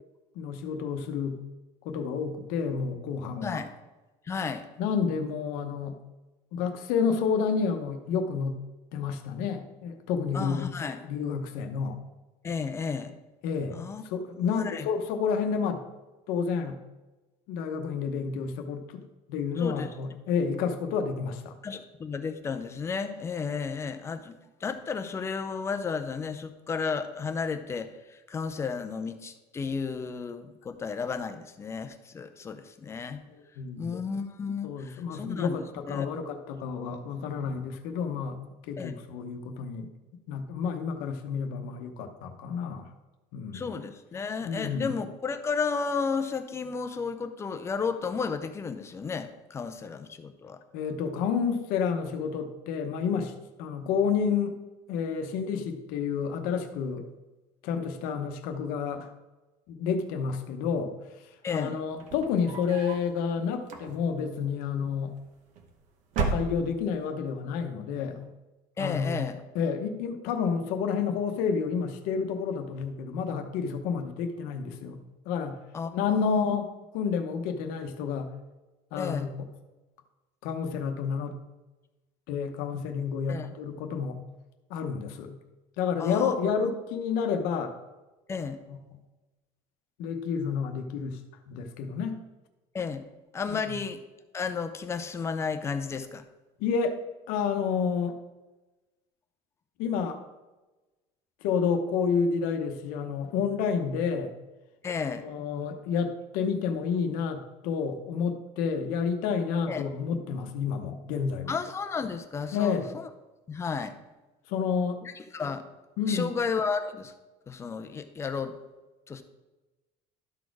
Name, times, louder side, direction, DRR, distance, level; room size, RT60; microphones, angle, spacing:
voice 1, 0.4-1.4 1.8-3.6 4.8-6.0 6.5-8.6 8.9-10.7 11.0-12.0 13.4-13.8 14.1-15.8 16.3-16.8 17.5-21.5 33.3-34.0 34.6-38.4 38.7-39.9 40.3-42.9 43.3-43.7 44.4-44.9 50.7-53.3 53.6-54.6 54.9-57.1 57.6-59.1 59.7-60.9 61.5-65.1 66.3-68.3 68.8-69.2 69.5-75.0 75.2-75.6 75.9-76.7 76.9-78.3 78.9-79.3 80.4-81.4 82.3-84.2 84.7-85.4 85.8-87.7 88.7-88.8 90.0-91.2 91.5-92.2 93.7-93.8 96.6-98.2 99.8-100.2 101.4-104.3 105.0-111.6 112.5-112.9 114.5-115.0 116.0-116.3, left 6 dB, 70° left, 5 dB, 0.8 m, -30 dB
voice 2, 4.3-4.7 10.3-11.1 12.4-13.1 13.7-14.0 14.5-14.9 19.6-19.9 21.6-24.4 24.6-33.2 33.8-36.1 38.8-39.0 43.5-50.6 61.4-61.8 68.8-69.4 75.7-76.6 78.9-79.3 83.3-83.5 86.0-86.3 88.3-88.6 92.7-93.0 93.3-94.0 94.3-96.2 104.8-105.2 109.7-109.8 111.5-112.8 113.5-113.9 115.0-115.6 116.1-117.1 117.5-118.5 119.1-119.2, left 5 dB, 15° left, 9 dB, 0.5 m, -33 dB
sound 1, 61.9-63.1 63.6-64.3 65.2-65.7 66.1-67.0, right 4 dB, 50° right, 1.0 m, -33 dB
12.0 x 4.2 x 4.7 m, 1.1 s
cardioid pair, 170°, 15 cm